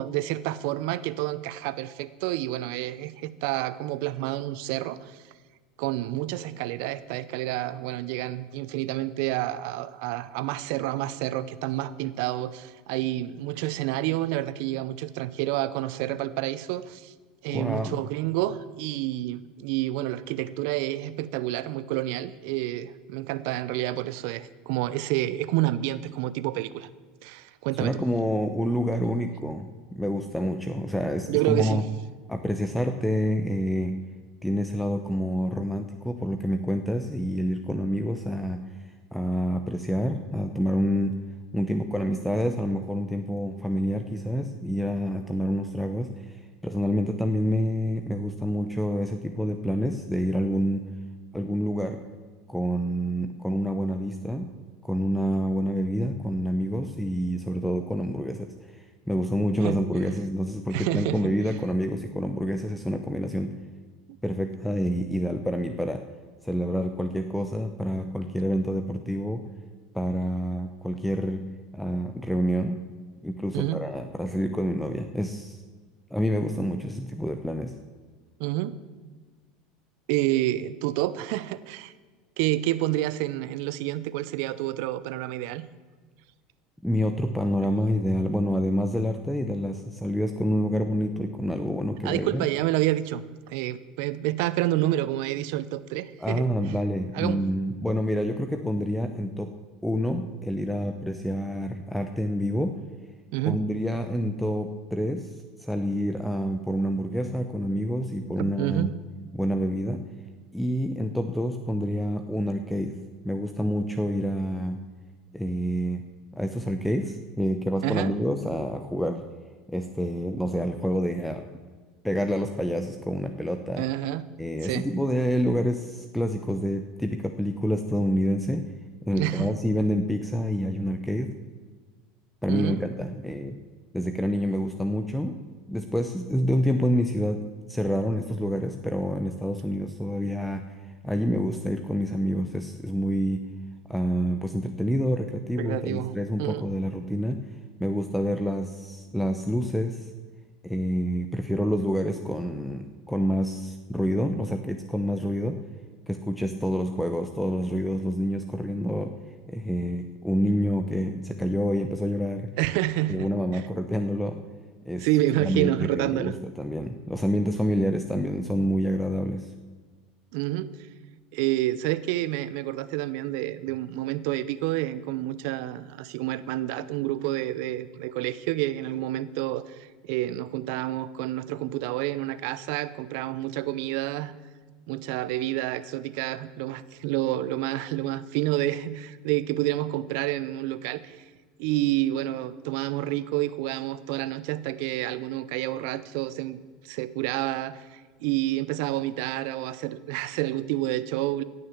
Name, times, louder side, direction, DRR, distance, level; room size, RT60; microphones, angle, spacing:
voice 1, 0.0-5.2 5.8-17.1 17.4-26.9 27.2-28.0 31.3-31.8 59.6-59.8 60.7-61.3 73.5-73.8 78.4-78.8 80.1-81.9 82.4-85.7 92.0-96.5 97.1-97.4 103.3-103.6 108.4-108.9 117.8-118.1 123.8-124.2 124.6-124.9 129.1-129.5 132.5-132.8 145.6-146.7 162.6-163.3 163.5-163.6 165.0-166.4 170.3-170.8 171.3-184.3 184.9-191.2 191.6-196.6 196.8-201.4, right 15 dB, 70° right, 16 dB, 0.7 m, -29 dB
voice 2, 17.5-18.0 27.8-31.8 32.3-34.0 34.4-38.6 39.1-41.2 41.5-50.9 51.3-52.0 52.5-54.5 54.8-63.5 64.2-66.0 66.4-69.4 69.9-71.4 71.7-72.8 73.2-75.6 76.1-77.7 86.8-92.4 96.2-99.5 99.8-102.8 103.5-105.3 105.6-108.9 109.3-110.0 110.5-113.0 113.2-114.8 115.3-116.0 116.3-119.2 119.7-121.5 122.0-123.8 124.4-128.7 129.0-131.3 132.4-133.6 133.9-135.4 135.7-137.4 137.7-140.6 141.0-143.4 143.9-147.4 147.8-150.1 150.6-155.6 156.1-159.1 159.5-162.5 163.1-164.4 164.8-165.1 165.4-169.5, equal, 5° left, 6 dB, 0.9 m, -27 dB
17.0 x 6.8 x 7.2 m, 1.4 s
supercardioid pair, 100°, 0 cm